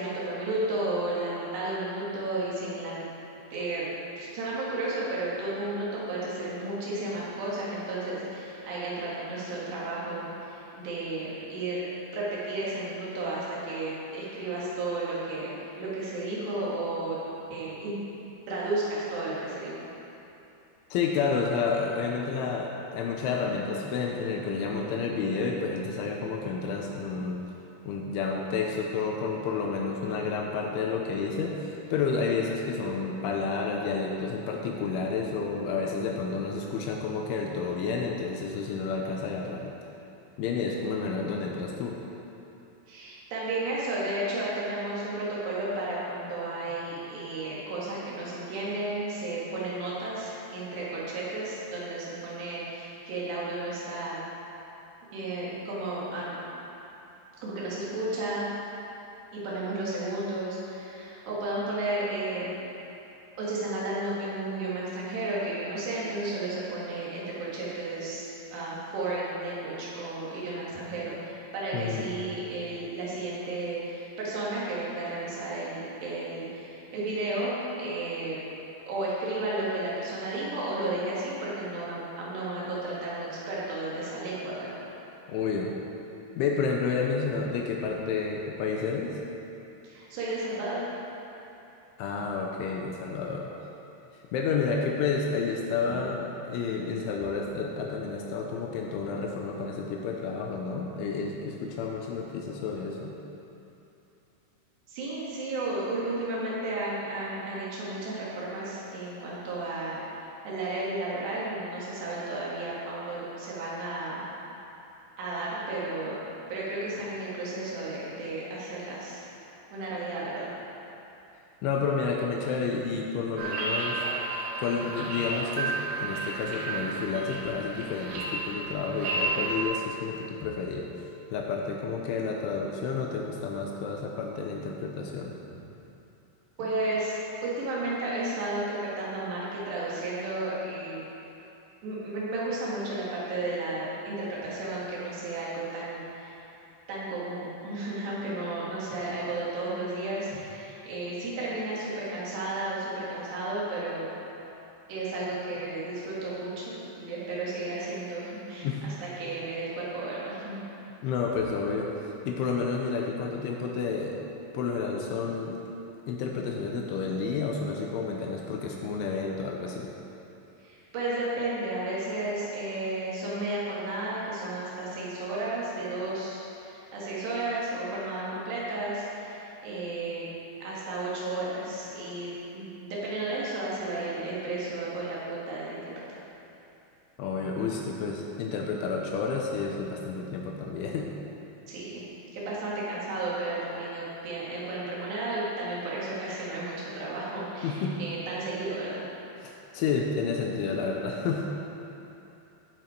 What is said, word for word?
otro minuto, la mitad de un minuto y sin la eh, suena muy curioso, pero tú en un minuto puedes hacer muchísimas cosas, entonces ahí entra nuestro trabajo de ir repetir ese minuto hasta que escribas todo lo que, lo que se dijo o eh, in- traduzcas todo lo que se dijo. Sí, claro, o sea, obviamente la, hay muchas herramientas pues, en, en el que uno ya monta en el video y pues él te salga como que un, trans, un, un- ya un texto todo con por lo menos una gran parte de lo que dice, pero hay veces que son palabras, dialectos en particulares o a veces de pronto no se escuchan como que del todo bien, entonces eso sí no lo alcanza a agarrar bien y es como en el donde entras tú. También eso, de hecho, tenemos un protocolo para cuando hay eh, cosas que no se entienden, se ponen notas entre corchetes donde se pone que el audio no está eh, como, am, como que no se escucha y ponemos los segundos, o podemos poner, eh, o si están hablando en un idioma extranjero que yo no sé, entonces solo se pone entre corchetes ah, foreign language o idioma extranjero, para que Ujú. así el- la siguiente persona que venga a revisar el, el, el video eh, o escriba lo que la persona dijo o lo deje así porque no, no van a contratar un experto de esa lengua, ¿verdad? Obvio. Ve, por ejemplo, habías mencionado de qué parte, qué país eres. Soy de El Salvador. Ah, ok, El Salvador. Ve, pero mira que pues ahí estaba, eh, El Salvador está- ah, también ha estado como que en toda una reforma con ese tipo de trabajo, ¿no? He, he- he escuchado muchas noticias sobre eso. Sí, sí, u- u- últimamente han, han, han hecho muchas reformas en cuanto a, al área laboral. No se sabe todavía cuándo se van a, a dar, pero, pero creo que están en el proceso de, de hacerlas una realidad, ¿verdad? No, pero mira que me chévere y por lo menos, cuál, di- digamos que es- en este caso como eres freelancer, pues haces diferentes tipos de trabajo y todo, ¿cuál dirías que es como que tu preferido? ¿La parte como que de la traducción o te gusta más toda esa parte de la interpretación? Pues últimamente he estado interpretando más que traduciendo y m- me, me gusta mucho la parte de la interpretación, aunque no sea algo tan tan común, aunque no, no sea algo de todos los días. Eh, sí termina súper cansada o súper cansado, pero es algo que disfruto mucho y espero seguir haciendo hasta que me dé el cuerpo, ¿verdad? No, pues obvio. Y por lo menos mira que cuánto tiempo te, por lo general son interpretaciones de todo el día o son así como momentáneas porque es como un evento o algo así. Pues depende, a veces eh, son media jornada, que son hasta seis horas, de dos a seis horas, o jornadas completas, eh, hasta ocho horas. Y dependiendo de eso, así varía el, el precio o la cuota del intérprete. Obvio, uy, sí, pues interpretar ocho horas sí, eso es bastante tiempo también. Sí, es bastante cansado, pero también es bien, es buen remunerado y también por eso casi no hay mucho trabajo eh, tan seguido, ¿verdad? Sí, tiene sentido, la verdad.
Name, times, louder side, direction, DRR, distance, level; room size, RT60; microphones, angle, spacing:
voice 1, 0.0-3.1 3.5-3.9 4.2-17.2 17.5-18.0 18.5-19.9 42.9-54.2 55.1-56.4 57.4-58.5 59.3-62.5 63.4-78.4 78.9-84.9 89.8-90.9 104.9-110.0 110.4-114.2 115.2-116.2 116.5-119.2 119.7-120.5 136.6-141.1 141.8-146.4 146.9-154.1 154.9-160.6 170.6-180.3 180.6-185.8 191.7-192.0 192.3-199.0, right 2 dB, 65° right, -7 dB, 4.1 m, -33 dB
voice 2, 20.9-27.4 27.9-39.7 40.4-42.0 71.7-72.1 85.3-85.7 86.4-89.2 92.0-93.5 94.3-103.2 121.6-124.1 124.6-130.9 131.3-135.4 158.6-158.8 161.0-161.9 162.2-164.2 164.5-165.6 166.1-169.9 187.2-191.2 197.6-198.0 199.4-201.5, left 5 dB, 80° left, 0 dB, 3.1 m, -30 dB
Mike's Afternoon In Suburbia - Wind Chimes Enveloped, 123.4-129.7, right 2 dB, 80° right, 3.8 m, -32 dB
13.5 x 7.7 x 4.5 m, 2.9 s
omnidirectional pair, 5.6 m